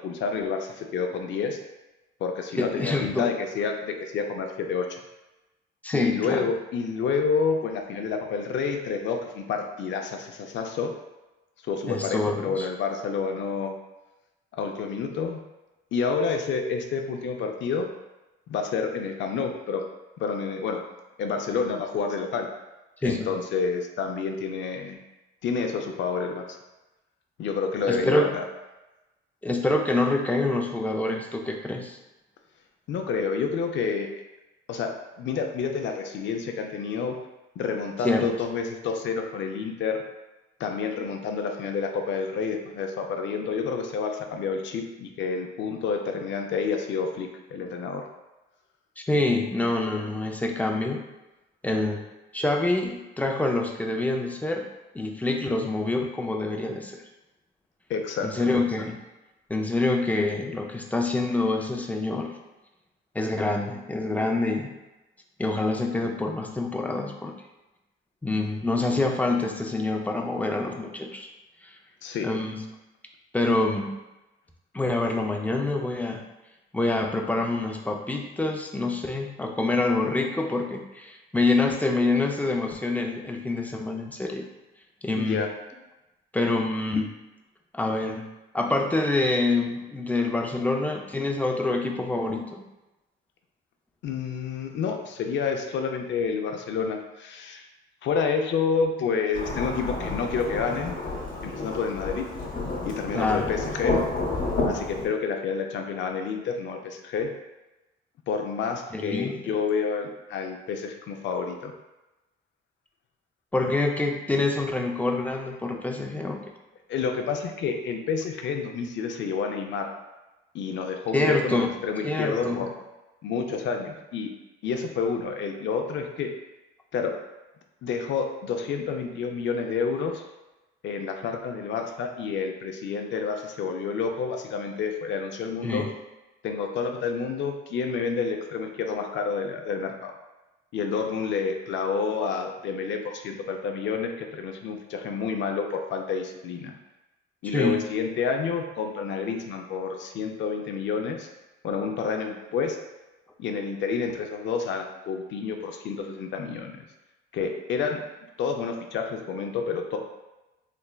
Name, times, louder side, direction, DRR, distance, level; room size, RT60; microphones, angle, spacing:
voice 1, 0.0-1.6 2.2-5.0 5.9-10.9 11.6-13.7 14.6-15.4 15.9-17.9 18.5-19.8 20.2-20.8 21.2-22.5 23.0-25.0 25.4-26.4 27.4-28.4 32.9-34.1 34.7-37.2 37.6-40.0 40.6-48.0 57.9-58.5 72.0-72.3 85.2-85.5 94.0-97.7 98.0-101.0 101.4-102.3 102.8-104.0 104.7-107.3 108.3-111.7 116.9-119.9 120.5-122.7 123.2-124.3 124.6-126.3 126.9-127.1 127.8-130.2 130.8-135.9 136.4-140.1 140.7-146.7 147.4-151.3 151.6-152.8 153.4-156.8 157.3-158.0 158.4-160.0, left 5 dB, 70° left, 4 dB, 0.5 m, -29 dB
voice 2, 2.6-3.3 5.8-6.4 11.9-12.7 23.0-23.3 27.9-28.3 29.4-32.0 38.0-38.4 49.0-51.0 51.6-52.0 52.3-54.7 54.9-57.0 58.2-59.0 59.5-62.4 63.1-64.7 65.4-67.4 68.2-71.3 71.6-71.7 72.2-72.6 73.3-74.0 74.7-76.2 76.7-84.5 85.0-85.4 86.3-87.1 87.7-88.2 88.5-92.6 103.1-103.5 108.9-109.4 113.5-116.4 121.1-121.7 122.0-122.7 135.6-135.9 147.5-147.8, left 2 dB, 10° left, 2 dB, 0.4 m, -26 dB
Thunderstorm / Rain, 99.3-105.1, left 2 dB, 45° left, 0.9 m, -30 dB
3.3 x 3.1 x 2.2 m, 1.0 s
cardioid pair, 90°, 20 cm